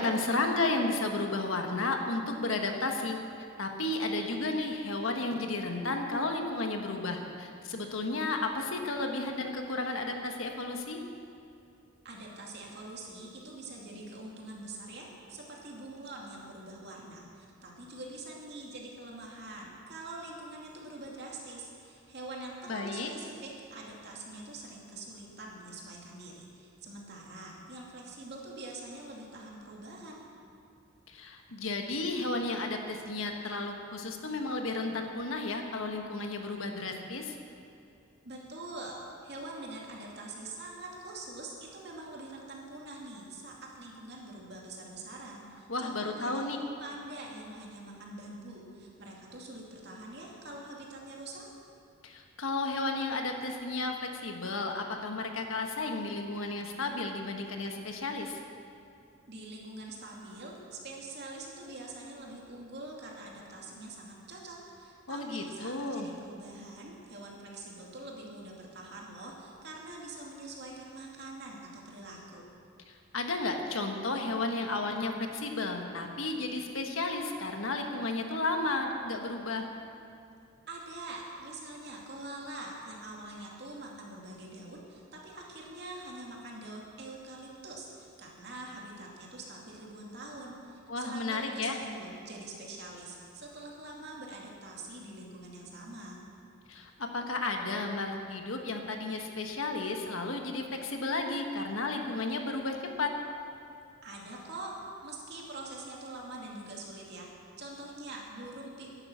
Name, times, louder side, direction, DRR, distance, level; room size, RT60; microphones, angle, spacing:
voice 1, 0.0-3.2 3.6-11.0 22.7-23.1 31.1-37.3 45.7-46.6 52.0-58.4 65.1-66.1 72.9-79.7 90.9-91.8 96.7-103.1, left 2 dB, 90° left, 3 dB, 1.4 m, -33 dB
voice 2, 12.0-30.2 38.2-46.4 46.8-51.5 59.3-72.4 80.7-96.2 104.0-107.3 107.6-108.9, right 2 dB, 55° right, -2 dB, 2.4 m, -44 dB
11.0 x 11.0 x 7.4 m, 2.5 s
head